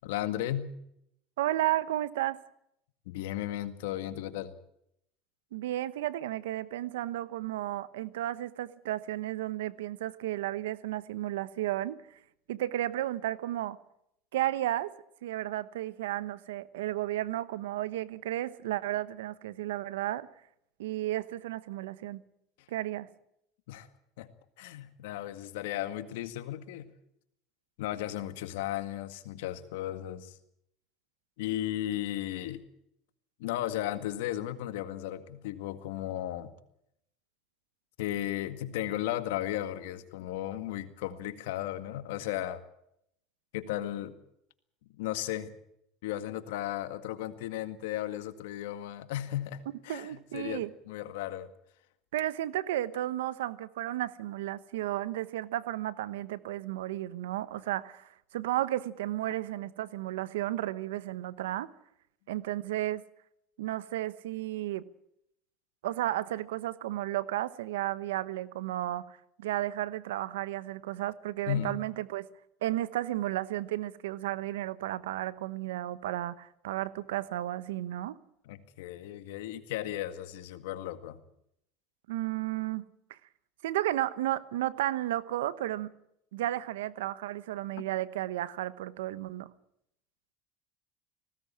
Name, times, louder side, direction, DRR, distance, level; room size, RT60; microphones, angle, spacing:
voice 1, 0.0-0.7 3.1-4.5 23.7-23.9 24.2-24.3 24.6-26.9 27.8-30.4 31.4-32.6 33.4-36.5 38.0-42.6 43.5-44.2 45.0-45.5 46.0-51.5 71.5-71.8 78.5-81.2, left 13 dB, 80° left, 10 dB, 1.9 m, -35 dB
voice 2, 1.4-2.4 5.5-12.2 12.5-13.8 14.3-14.9 15.2-20.3 20.8-22.2 22.7-23.1 49.9-50.7 52.1-61.7 62.3-63.0 63.6-64.8 65.8-72.3 72.6-78.2 82.1-82.8 83.1-83.2 83.6-85.9 86.3-89.5, right 14 dB, 90° right, 16 dB, 1.0 m, -33 dB
19.5 x 17.0 x 8.7 m, 0.76 s
supercardioid pair, 100°, 0 cm